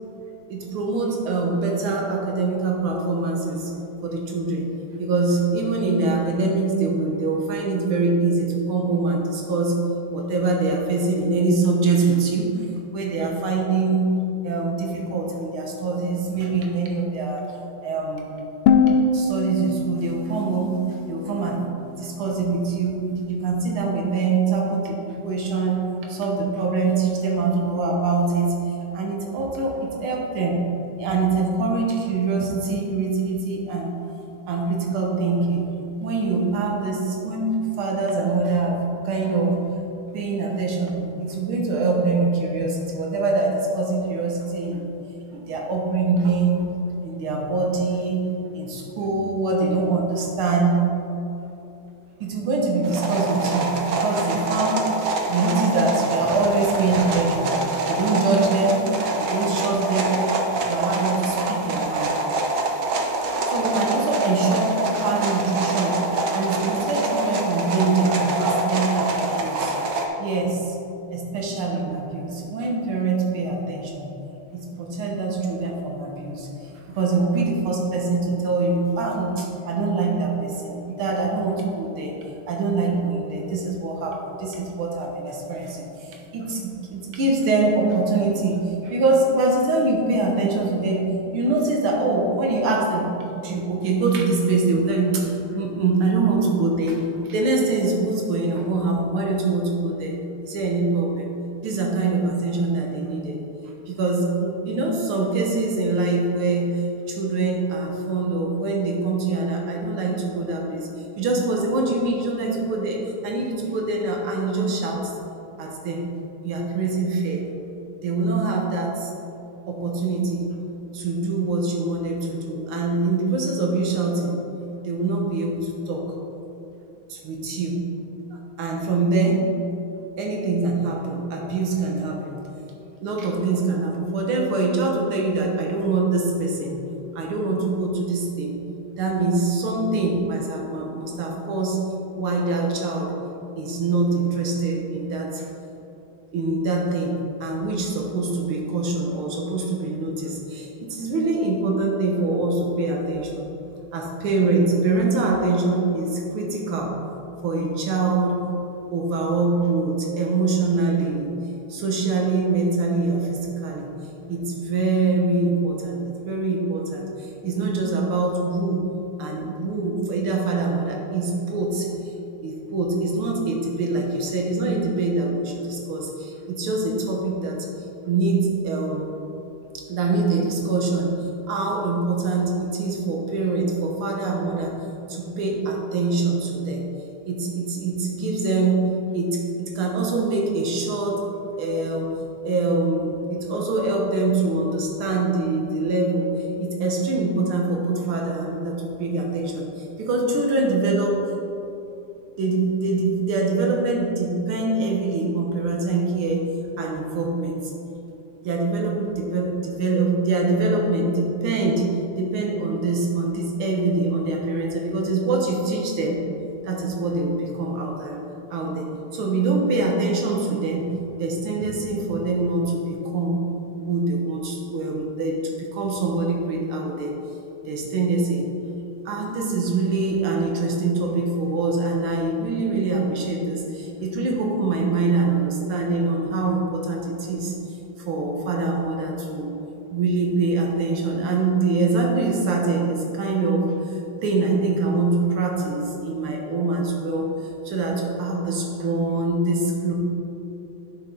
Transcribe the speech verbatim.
it promotes um, better academical performances for the children, because even in their academics they will they will find it very easy to come home and discuss whatever they are facing in any subject with you, where they are finding um, difficult in their studies, maybe in any of their um, studies in school. They will come home, they will come and discuss it with you. You can sit down with them, tackle the question, solve the problem, teach them how to go about it. And it also it helps them, and it encourages curiosity, creativity, and, and critical thinking. When you have this, when fathers and mothers are kind of paying attention, it's going to help them in curiosity, whatever they are discussing, curiosity in, in their upbringing, in their body, in school, what they don't understand. It's going to be discussed with you, because they found you notice that you are always paying attention. You don't judge them, you don't shut them, you are having to speak your mind. So you can also ensure proper nutrition and it's essential for building understanding activities. Yes, especially in abuse. When parents pay attention, it protects those children from abuse. Because they will be the first person to tell you, ah, I don't like that person. Dad, I don't want to go there. I don't like going there. This is what happened. This is what I've been experiencing. It, it gives them opportunity, because by the time you pay attention to them, you notice that, oh, when you ask them, okay, go to this place, they will tell you, mm-mm, I don't want to go there. The next thing is, what's going on? What happened? Why don't you want to go there? Is there any problem? These are kind of attention that they needed. Because, you know, some cases in life where children are fond of, when they come to you and I don't like to go that place, you just pause them, what do you mean you don't like to go there? I need you to go there now, and you just shout at them. You are creating fear. They will not have that opportunity to do what you want them to do, and in the process of you shouting, they will not be able to talk with you, and from there anything can happen. Abuse can happen, lot of things can happen. For them, for a child to tell you that I don't want this person, I don't want to go to this thing, that means something must have, must have caused why that child is not interested in that in that thing, and which is supposed to be cautioned or supposed to be noticed. It is really important thing for us to pay attention as parents. Parental attention is critical for a child overall growth, emotionally, socially, mentally, and physically. It's very important. It's very important. It's not just about who and who, for either father or mother. It's both. It's both. It's not a debate, like you said. It's not a debate that we should discuss. It's just a topic that needs um, that needs a discussion. How important it is for parents, for father and mother, to pay attention to them. It it it gives them. It it can also make a short. Um, um, it also helps them to understand the, the level. It's extremely important for both father and mother to pay attention, because children develop. They, they, their development depend heavily on parental care and involvement. Their development, develop, develop, their development depend depend on this on this heavily on their parental, because it's what you teach them, that is what they will become out there. Out there. So we don't pay attention to them. There's tendency for them not to become who they want to, well, they, to become somebody great out there. There's tendency. Ah, this is really an interesting topic for us, and I really, really appreciate this. It really opened my mind and understanding on how important it is for father and mother to really pay attention. And the example you started is kind of thing I think I want to practice in my home as well, so that to have this bond, this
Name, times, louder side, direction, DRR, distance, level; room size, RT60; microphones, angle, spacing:
voice 1, 0.5-3.7 4.0-4.7 5.0-9.8 10.1-12.7 12.9-17.4 17.8-18.4 19.1-21.7 22.0-28.6 28.9-30.7 31.0-33.9 34.5-35.7 36.0-39.6 40.1-44.9 45.3-50.9 52.2-54.8 55.2-58.9 59.2-62.1 63.4-69.7 70.2-70.8 71.1-74.1 74.5-76.5 76.7-82.2 82.5-93.1 93.3-100.2 100.4-101.3 101.6-103.4 103.9-115.1 115.6-116.0 116.4-117.4 118.0-119.1 119.7-120.5 120.9-124.4 124.8-126.1 127.1-127.9 128.3-129.5 130.2-132.4 133.0-136.8 137.2-138.6 139.0-141.8 142.1-143.1 143.6-145.5 146.3-153.5 153.9-156.9 157.4-158.5 158.9-161.3 161.7-163.9 164.3-168.8 169.2-171.9 172.4-179.1 179.7-181.2 181.5-184.7 185.1-186.9 187.3-191.2 191.6-192.1 192.4-196.3 196.6-201.2 202.4-206.4 206.8-207.6 208.4-211.9 212.2-216.2 216.6-218.2 218.5-220.9 221.2-223.4 223.8-227.2 227.7-228.5 229.0-237.5 238.1-239.6 239.9-247.3 247.6-249.9, right 3 dB, 75° right, 0 dB, 2.0 m, -24 dB
sound 1, 18.7-21.7, left 4 dB, 90° left, 1.5 m, -22 dB
sound 2, 52.8-70.1, right 2 dB, 60° right, 1.4 m, -25 dB
10.5 x 6.1 x 3.8 m, 2.9 s
omnidirectional pair, 2.4 m